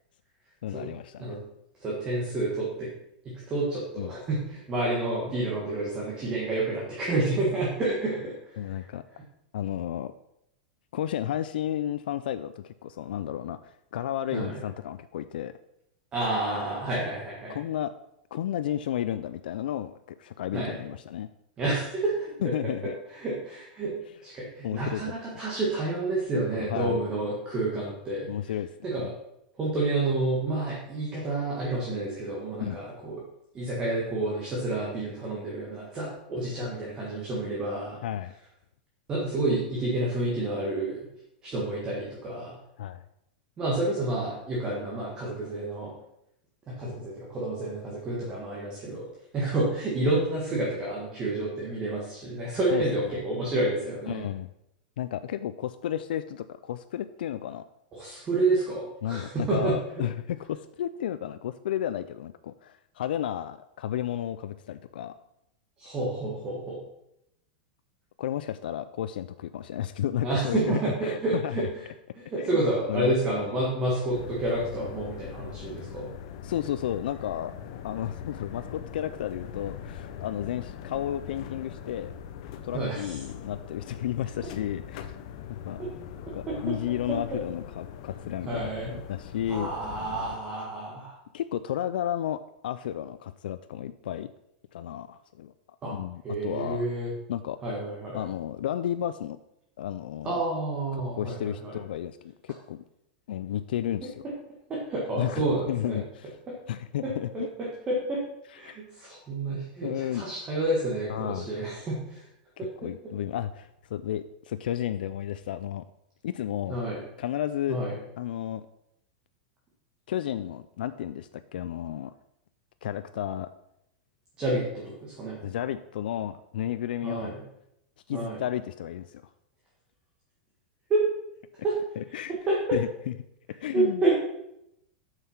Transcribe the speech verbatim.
のがありましたね。ちょっと点数取っていくと、ちょっと周りのビール飲んでるおじさんの機嫌が良くなってくるみたいな。なんか、あの、甲子園、阪神ファンサイドだと結構そう、なんだろうな、柄悪いおじさんとかも結構いて、はい、ああ、はいはいはい、はい。こんな、こんな人種もいるんだみたいなのを社会勉強になりましたね。はい、確かに。なかなか多種多様ですよね、はい、ドームの空間って。面白いですね。だから、本当にあの、まあ、言い方ありかもしれないですけど、もうなんかこう、うん、居酒屋でこう、ひたすらビール頼んでるような、ザ・おじちゃんみたいな感じの人もいれば、はい、なんかすごいイケイケな雰囲気のある人もいたりとか、はい、まあ、それこそまあ、よくあるのは、まあ、家族連れの、家族連れとか子供連れの家族とかもありますけど、なんかこういろんな姿があの球場って見れますし、ね、そういう面でも結構面白いですよね。うん、なんか結構コスプレしてる人とか、コスプレっていうのかな？コスプレですか？なんかコスプレっていうのかな？コスプレではないけど、なんかこう派手な被り物をかぶってたりとか。ほうほうほうほう。これもしかしたら甲子園得意かもしれないですけど、なんかそういうことはあれですか、あの マ, マスコットキャラクターもみたいな話ですか？そうそうそう、なんかあのそうそうマスコットキャラクターでいうと、あの全顔をペインティングしてトラッキーになってる人もいましたし、なんか虹色のアフロのかかつらみたいなだし、はい、結構虎柄のアフロのかつらとかもいっぱいいたな。それは あ,、うん、あとはなんか、はいはいはい、あのランディ・バースのあの格好してる人がいるんですけど、結構、ね、似てるんですよ。あ、そうなんですね。そんなに多種多様ですね、甲子園。結構あ、そうで、そう巨人で思い出した、あのいつも必ず、はい、あの巨人のなんて言うんでしたっけ、あのキャラクタージャビットとかですかね。ジャビットのぬいぐるみを引きずって歩いてる人がいるんですよ。はいはい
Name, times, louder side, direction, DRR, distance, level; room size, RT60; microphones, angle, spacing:
voice 1, 0.6-1.4 4.0-4.1 8.6-9.0 9.5-10.1 10.9-15.5 17.5-17.9 18.3-19.9 20.2-21.3 22.4-23.0 24.6-25.1 26.5-27.0 28.3-28.7 29.0-29.1 32.6-32.8 38.0-38.3 42.8-43.0 52.7-52.8 53.1-53.2 54.1-54.5 55.0-57.6 59.0-65.1 68.2-71.7 72.4-72.6 72.9-73.4 76.4-77.5 77.8-82.2 82.6-85.2 85.5-85.8 86.3-89.7 91.3-94.3 94.7-95.5 95.9-96.8 97.3-97.6 98.1-99.4 99.8-100.4 100.9-102.8 103.3-104.2 105.2-106.4 106.7-107.5 108.6-108.7 109.5-110.2 111.1-111.5 112.6-115.8 116.2-116.8 117.2-117.8 118.2-118.6 120.1-122.1 122.8-123.5 125.4-127.3 128.1-129.2 132.0-132.4 132.7-133.1 133.6-134.0, left 11 dB, 80° left, 11 dB, 0.4 m, -32 dB
voice 2, 1.8-2.9 3.2-8.9 14.3-14.6 16.1-17.6 20.5-20.8 21.6-22.5 23.1-23.9 24.2-28.3 28.8-29.1 29.6-33.2 33.5-38.0 39.1-41.0 41.4-42.6 43.6-45.9 46.7-49.0 49.3-54.3 57.9-59.8 65.8-66.8 70.2-71.6 72.1-76.1 82.7-83.2 86.5-86.6 88.5-88.9 89.5-91.1 95.8-96.0 96.2-97.1 97.6-98.2 100.2-101.7 104.7-106.0 106.5-106.6 107.0-108.2 108.5-112.3 112.6-112.9 116.7-117.0 117.7-117.9 124.4-125.4 127.0-127.3 128.1-128.4 130.9-131.0 131.6-131.8 132.5-132.8 133.7-134.1, right 2 dB, 15° right, -5 dB, 1.6 m, -29 dB
sound 1, 74.1-90.4, left 8 dB, 45° left, 0.7 m, -41 dB
8.0 x 5.7 x 5.8 m, 0.81 s
supercardioid pair, 180°, 5 cm